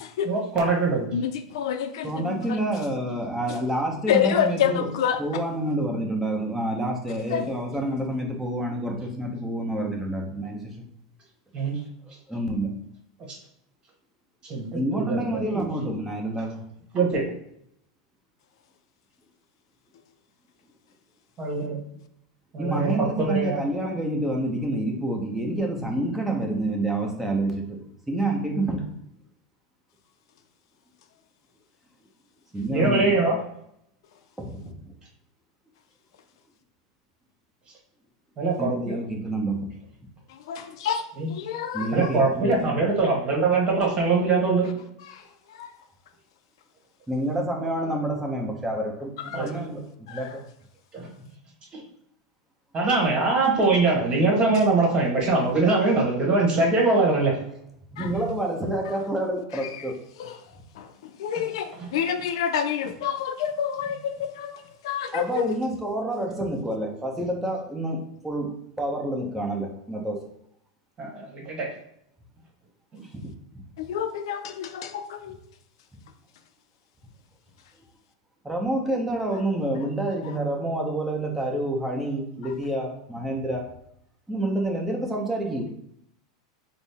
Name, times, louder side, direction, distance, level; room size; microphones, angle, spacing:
voice 1, 0.3-1.1 11.5-11.7 14.5-15.6 16.9-17.2 21.4-21.8 22.5-22.9 23.2-23.6 32.7-33.4 38.4-39.0 41.2-41.3 41.9-44.7 49.3-49.5 50.9-51.1 51.7-51.8 52.7-57.4 71.0-71.7, right 3 dB, 30° right, 1.3 m, -22 dB
voice 2, 1.1-2.6 3.5-3.6 4.1-5.2 7.3-7.6 40.3-42.1 45.0-45.7 49.2-49.5 50.1-50.4 58.0-58.1 59.5-59.9 60.2-60.4 60.7-65.6 73.8-75.4 80.2-80.4 82.4-82.5, left 8 dB, 75° left, 0.4 m, -28 dB
voice 3, 2.0-4.9 5.2-10.9 12.3-12.7 14.7-16.6 22.6-27.8 28.1-29.0 32.5-33.3 34.4-34.7 38.6-39.6 41.7-42.8 47.1-49.8 50.1-50.4 57.9-60.0 65.1-70.3 73.0-73.6 78.4-83.7 84.3-85.7, right 1 dB, 5° right, 0.8 m, -28 dB
3.8 x 2.0 x 3.4 m
hypercardioid pair, 115°, 3 cm